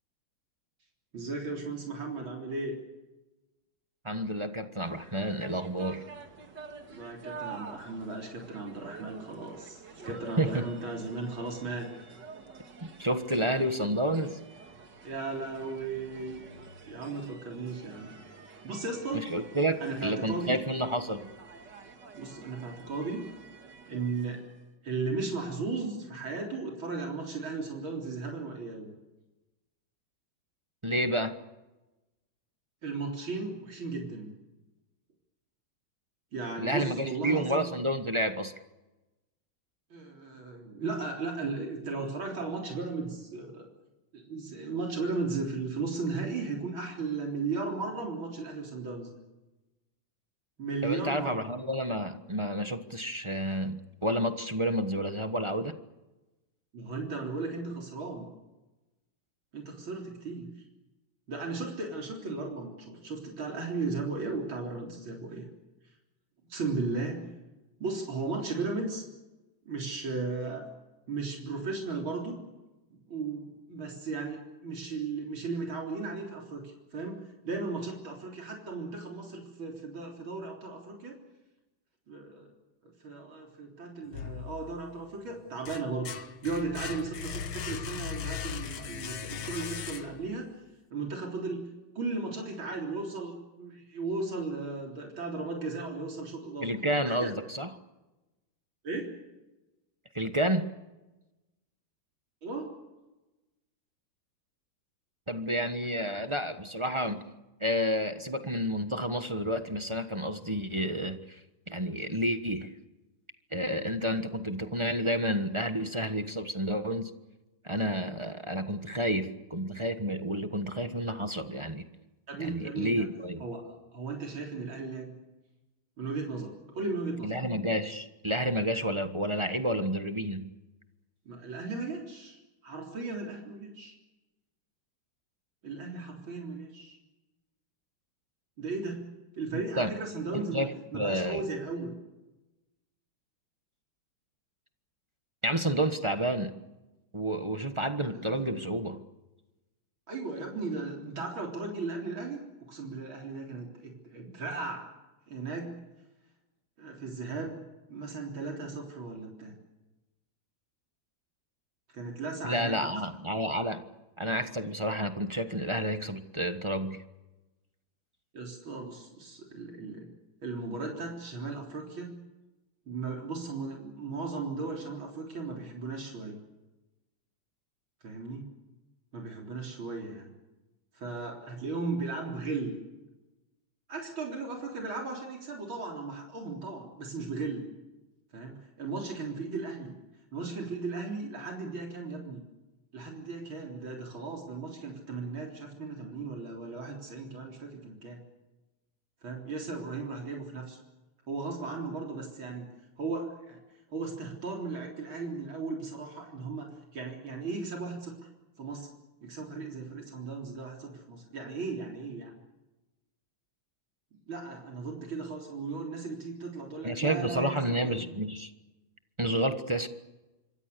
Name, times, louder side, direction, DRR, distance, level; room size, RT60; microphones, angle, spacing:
voice 1, 1.1-2.7 6.9-11.9 15.0-16.4 16.9-18.1 18.6-19.3 19.8-20.6 22.1-23.2 23.9-24.4 24.8-28.9 32.8-34.3 36.3-37.6 39.9-43.7 44.1-49.2 50.6-51.5 56.7-58.3 59.5-60.5 61.3-65.5 66.5-67.2 67.8-69.0 69.7-70.6 71.1-72.4 72.9-81.2 82.1-82.5 82.8-86.2 86.4-90.5 90.9-96.7 97.0-97.3 98.8-99.1 102.4-102.7 122.3-123.0 123.4-125.1 126.0-127.3 131.3-133.9 135.6-137.0 138.6-139.1 139.4-140.6 140.9-141.9 147.9-148.0 148.4-148.5 150.1-152.4 152.7-154.9 155.3-155.8 156.8-157.6 157.9-159.5 161.9-162.9 168.3-170.1 170.4-172.2 172.9-176.4 178.0-178.5 179.1-180.3 180.9-182.7 183.9-187.7 188.3-189.9 190.3-192.4 192.9-198.2 199.2-200.8 201.3-202.6 203.0-203.6 203.9-208.1 208.6-208.9 209.2-212.3 214.3-218.1, right 3 dB, 85° right, 0 dB, 4.5 m, -36 dB
voice 2, 4.0-6.0 10.4-10.7 13.0-14.4 19.1-21.3 30.8-31.4 36.6-38.5 50.8-55.7 96.6-97.7 100.1-100.7 105.3-107.3 107.6-111.4 111.7-112.7 113.5-117.1 117.6-121.9 122.4-123.4 127.2-130.5 139.5-139.9 140.3-141.4 145.4-146.6 147.1-149.0 162.4-163.8 164.2-167.0 216.8-218.5 219.2-219.9, right 1 dB, 20° right, 8 dB, 1.1 m, -30 dB
sound 1, 4.8-24.6, right 5 dB, 60° right, 2.7 m, -49 dB
sound 2, 84.1-85.0 85.4-90.4, left 8 dB, 80° left, 2.0 m, -38 dB
26.5 x 23.5 x 6.9 m, 1.1 s
omnidirectional pair, 2.2 m